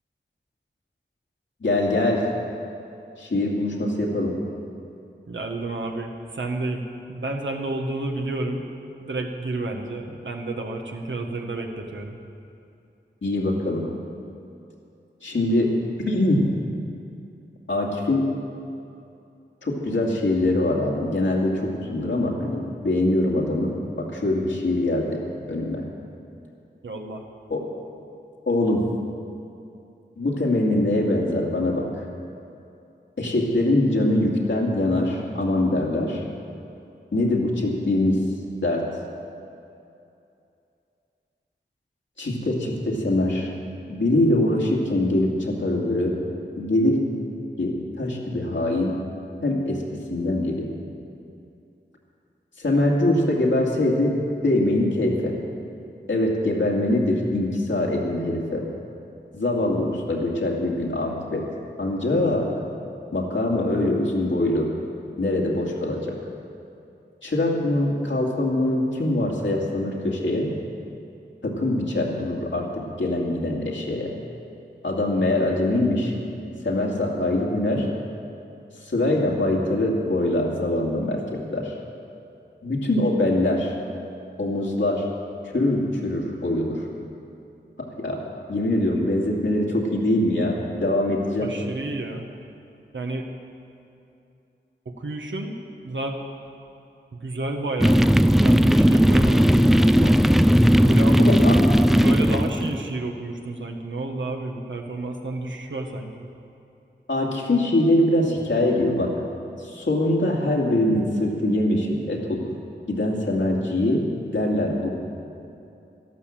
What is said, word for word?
Gel gel. Şiir buluşması yapalım. Geldim abi. Sendeyim. Ben sende olduğunu biliyorum. Direkt gir bence. Bende de var çünkü hazırda bekletiyorum. İyi bakalım. Şimdi Akif'in çok güzel şiirleri var abi. Genelde çok uzundur ama hani beğeniyorum adamı. Bak şöyle bir şiir geldi önüme. Yolla. O, oğlum, bu temenni neye benzer bana bak. Eşeklerin canı yükten yanar aman derler. Nedir bu çektiğimiz dert? Çifte çifte semer. Biriyle uğraşırken gelip çatar öbürü. Gelir ki taş gibi hain hem eskisinden eli. Semerci usta geberseydi değmeyin keyfe. Evet gebermelidir inkisar edin herife. Zavallı usta göçer bir gün akıbet. Ancak makamı öyle uzun boylu. Nerede boş kalacak? Çırak mı, kalfa mı, kim varsa yaslanır köşeye. Takım biçer durur artık gelen giden eşeğe. Adam meğer acemiymiş, semerse hain hüner, sırayla baytarı boylar zavallı merkepler. Bütün o beller, omuzlar çürür çürür oyulur. Ah ya, yemin ediyorum benzetmeleri çok iyi değil mi ya? Devam edeceğim. Aşırı iyi ya. Yani okuyuşun zaten güzel bayağı. Böyle daha şiir şiir okumuştun sanki. Ne oldu abi? Bu performanstan düşüş var sanki. Akif'in şiirleri biraz hikaye gibi bak. Sonunda her birinin sırtı yemyeşil et olur. Giden semerciyi derler bu.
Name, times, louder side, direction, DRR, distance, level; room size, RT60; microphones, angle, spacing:
voice 1, 1.6-2.2 3.2-4.3 13.2-13.9 15.2-15.7 16.1-16.4 17.7-18.3 19.6-25.2 25.5-25.8 27.5-27.6 28.5-28.8 30.2-31.9 33.2-36.2 37.1-38.2 38.6-38.9 42.2-43.5 43.9-46.2 46.6-47.0 47.6-49.0 49.4-49.8 50.1-50.7 52.6-54.2 54.4-55.3 56.1-58.6 59.3-61.4 61.8-62.5 63.1-64.7 65.2-66.1 67.2-70.5 71.4-74.1 74.8-76.1 76.6-77.9 78.8-81.2 81.5-81.7 82.6-83.7 84.4-85.1 85.4-86.8 87.8-88.2 88.5-91.5 101.2-101.6 107.1-109.1 109.6-112.5 112.9-114.9, left 1 dB, 85° left, -2 dB, 2.4 m, -23 dB
voice 2, 5.3-8.7 9.0-12.2 26.8-27.2 91.4-92.3 92.9-93.3 94.8-95.6 95.8-96.2 97.1-98.0 98.4-100.2 100.8-101.3 101.8-106.1, right 2 dB, 90° right, 2 dB, 1.4 m, -30 dB
sound 1, 97.8-102.8, equal, ahead, 0.4 m, -17 dB
12.5 x 12.0 x 7.5 m, 2.7 s
wide cardioid pair, 50°, 19 cm